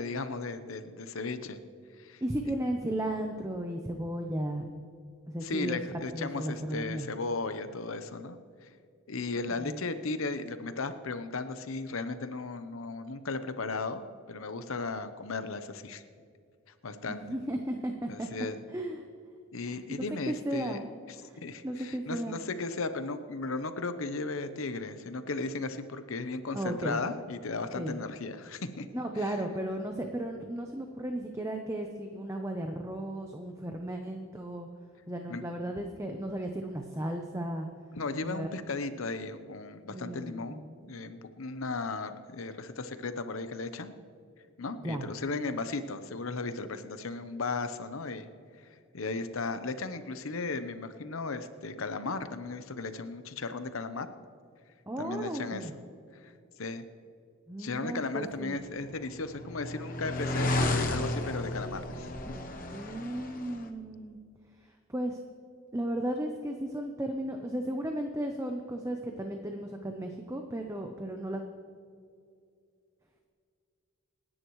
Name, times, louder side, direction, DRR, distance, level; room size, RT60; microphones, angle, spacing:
voice 1, 0.0-1.6 2.0-2.5 5.4-8.4 9.1-16.0 16.8-17.2 18.1-18.6 19.5-20.8 21.4-28.9 29.2-29.3 35.3-35.4 37.9-43.9 44.6-48.3 48.9-54.1 55.0-55.8 56.2-56.3 56.6-56.8 57.6-62.1, left 3 dB, 75° left, 10 dB, 0.8 m, -36 dB
voice 2, 2.2-4.6 5.3-5.8 6.1-7.1 9.6-9.8 17.1-18.3 18.7-19.1 19.6-20.9 21.6-22.4 26.5-27.0 27.8-28.0 28.9-34.7 35.1-37.7 38.2-38.5 39.9-40.8 44.8-45.1 54.9-55.7 57.5-58.6 62.3-62.5 62.7-64.2 64.9-65.2 65.7-71.4, right 1 dB, 15° right, 3 dB, 0.7 m, -35 dB
sound 1, 58.7-63.7, left 2 dB, 40° left, 1.0 m, -33 dB
27.5 x 10.0 x 3.1 m, 2.3 s
head